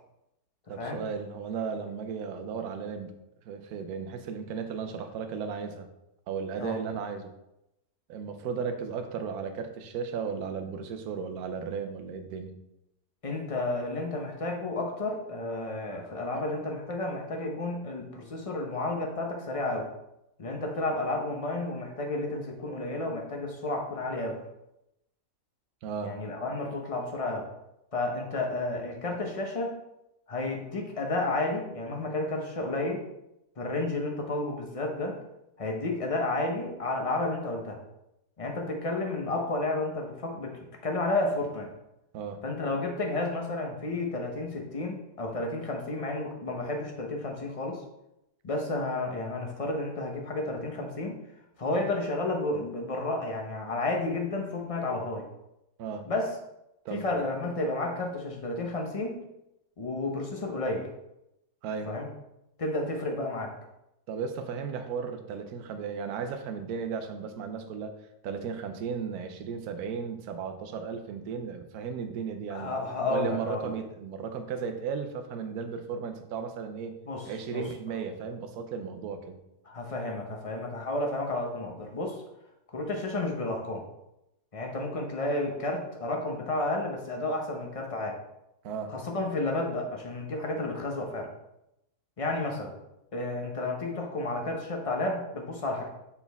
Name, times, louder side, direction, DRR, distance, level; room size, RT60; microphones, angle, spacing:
voice 1, 0.7-3.1 3.4-5.9 6.3-7.3 8.1-12.6 25.8-26.1 42.1-42.4 55.8-56.0 56.8-57.1 61.6-61.9 64.1-67.9 68.2-72.7 73.1-76.9 77.2-79.4 88.6-88.9, right 6 dB, 70° right, 7 dB, 1.1 m, -35 dB
voice 2, 13.2-19.9 20.4-24.4 26.0-27.5 27.9-29.7 30.3-33.0 33.6-35.2 35.6-37.8 38.4-41.7 42.4-47.8 48.4-51.2 51.6-55.3 56.0-56.3 56.9-59.2 59.8-60.9 61.9-62.1 62.6-63.5 72.5-73.7 77.1-77.6 79.6-82.2 82.7-83.8 84.5-88.2 88.9-91.3 92.2-92.7 93.1-95.9, left 2 dB, 30° left, 1 dB, 0.6 m, -31 dB
7.1 x 4.3 x 3.4 m, 0.87 s
omnidirectional pair, 1.7 m